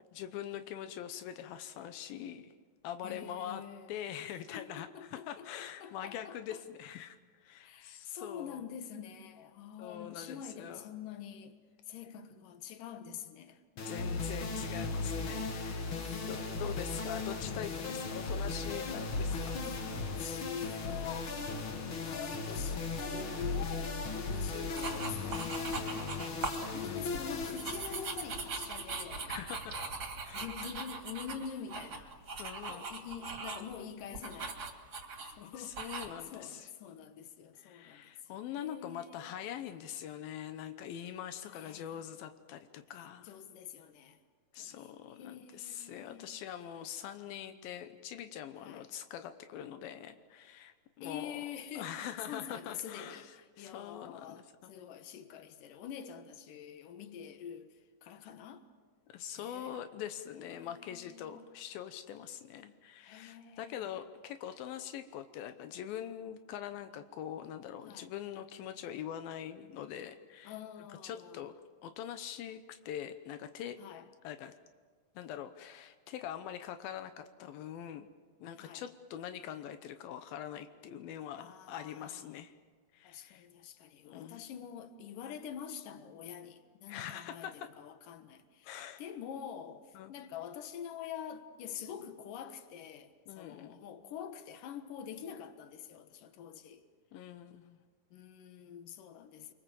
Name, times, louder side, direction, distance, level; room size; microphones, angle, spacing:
voice 1, 0.1-2.5 2.8-3.6 3.9-8.7 9.8-10.9 13.8-19.5 26.9-27.2 29.3-29.8 30.2-30.4 32.4-32.9 35.6-36.7 37.6-43.3 44.5-51.4 51.8-54.7 59.1-70.6 71.0-71.5 71.8-73.8 74.2-74.5 75.2-78.1 78.4-82.6 82.9-83.5 84.1-84.4 86.9-87.7 88.6-89.0 89.9-90.1 93.3-93.8 97.1-97.8, left 10 dB, 85° left, 2.8 m, -43 dB
voice 2, 3.0-3.9 4.5-6.6 7.6-11.6 11.9-13.6 14.5-15.1 16.0-17.0 19.3-19.9 20.2-21.4 21.9-29.4 29.7-29.9 30.3-32.4 32.7-34.8 35.2-39.3 41.4-42.0 43.0-44.2 44.6-46.4 48.6-48.9 51.0-58.6 59.4-59.8 60.5-61.4 63.0-63.9 67.8-68.1 70.4-71.5 73.8-74.1 78.6-78.9 81.4-82.2 83.0-96.9 98.1-99.5, left 8 dB, 70° left, 3.0 m, -46 dB
sound 1, 13.8-29.2, left 3 dB, 45° left, 2.1 m, -37 dB
sound 2, 24.7-26.6 27.0-33.7 34.1-35.3 35.7-36.1, right 4 dB, 35° right, 2.9 m, -40 dB
30.0 x 24.0 x 7.6 m
omnidirectional pair, 4.1 m